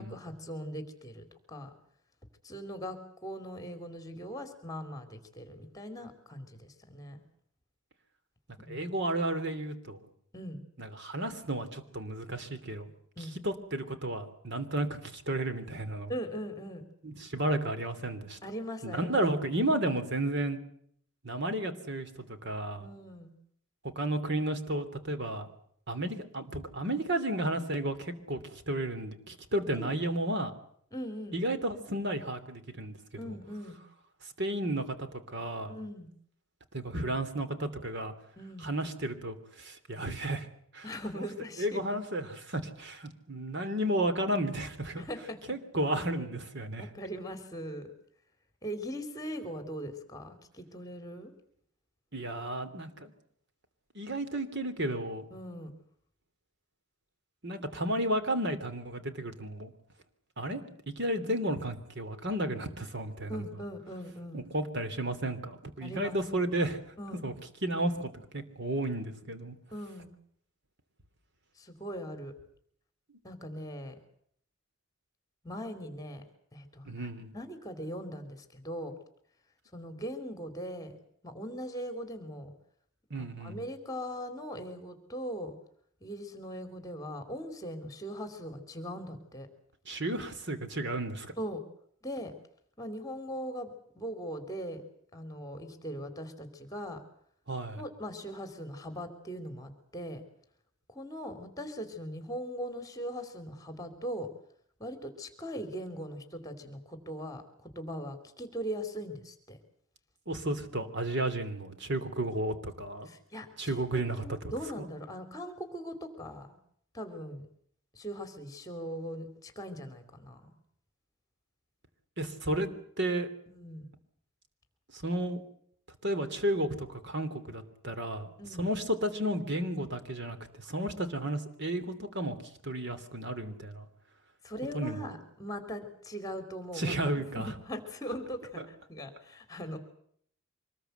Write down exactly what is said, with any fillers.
く発音できてるとか、普通の学校の英語の授業はまあまあできてるみたいな感じでしたね。なんか英語あるあるで言うと、うん、なんか話すのはちょっと難しいけど、聞き取ってることはなんとなく聞き取れるみたいなの、うんうんうん、しばらくありませんでした。ありますね。なんだろう、僕今でも全然訛りが強い人とか、うん、他の国の人、例えばアメリカあ僕アメリカ人が話す英語は結構聞き取れるんで、聞き取れてる内容もまあ、うんうん、意外とすんなり把握できるんですけど、うんうん、スペインの方とか、うん、例えばフランスの方とかが話してると、うん、やべえ英語話せるはずに何にもわからんみたいなのが結構あるんですよね。わかります。え、イギリス英語はどうですか？聞き取れる？いやー、なんか意外といけるけど、うん、なんかたまにわかんない単語が出てくるともうあれいきなり前後の関係わかんなくなったぞみたいなのが起こったりしませんか？僕意外とそれで、うん、そう聞き直すことが結構多いんですけど、うん、すごいある。なんかね、前にね、えーとうん、何かで読んだんですけど、その言語で、まあ、同じ英語でも、うんうん、アメリカの英語とイギリスの英語では音声の周波数が違うんだって。周波数が違うんですか？そうで、まあ、日本語が母語であの生きてる私たちが、はいのまあ、周波数の幅っていうのもあって、この私たちの日本語の周波数の幅と割と近い言語の人たちのことは言葉は聞き取りやすいんですって。そうするとアジア人の中国語とか、いや中国人の方とかですか？どうなんだろう、あの韓国語とか多分周波数一緒近いんじゃないかな。え、それって、うん、その例えば中国とか韓国だったら、うん、その人たちの言語だけじゃなくてその人たちの話す英語とかも聞き取りやすくなるみたいな。それはまた違うと思う。違うか。発音とかがあの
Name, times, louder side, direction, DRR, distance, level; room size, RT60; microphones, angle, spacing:
voice 1, 0.0-1.7 2.4-7.2 8.6-8.9 10.3-10.6 13.2-13.4 16.1-16.8 18.4-19.2 22.8-23.3 29.7-29.9 30.9-31.4 33.2-33.8 35.7-36.1 38.4-38.7 40.8-41.8 45.0-45.4 46.1-46.3 46.8-47.9 48.6-51.3 55.3-55.7 63.3-64.4 65.8-66.2 67.0-67.3 69.7-70.1 71.6-72.3 73.2-73.9 75.4-76.2 76.5-78.9 79.7-81.0 81.2-82.5 83.4-85.5 86.0-89.5 91.4-91.6 92.0-92.3 92.8-94.8 95.1-97.0 97.8-100.2 100.9-104.3 104.8-109.6 113.0-116.6 116.9-117.5 117.9-120.5 123.5-123.9 128.4-128.6 134.4-136.9 137.3-139.8, equal, 15° left, 8 dB, 3.4 m, -40 dB
voice 2, 8.7-10.0 10.8-12.9 13.2-16.1 17.0-18.4 18.8-20.6 21.2-22.9 23.9-25.5 25.9-30.5 31.3-33.0 34.2-35.7 36.7-38.1 38.6-40.5 40.7-40.9 41.1-41.3 41.6-45.1 45.5-46.9 52.1-53.1 53.9-55.2 57.4-59.7 60.4-60.6 61.0-63.5 64.3-66.8 67.2-67.3 67.6-69.5 76.8-77.3 83.1-83.6 89.8-91.3 97.5-97.8 110.3-113.1 113.6-114.9 122.2-122.7 123.0-123.3 124.9-125.4 126.0-128.3 128.6-132.4 132.6-133.9 134.7-135.1 136.8-137.5 138.6-138.7, right 1 dB, 55° right, 9 dB, 3.0 m, -33 dB
25.0 x 20.5 x 8.1 m, 0.65 s
head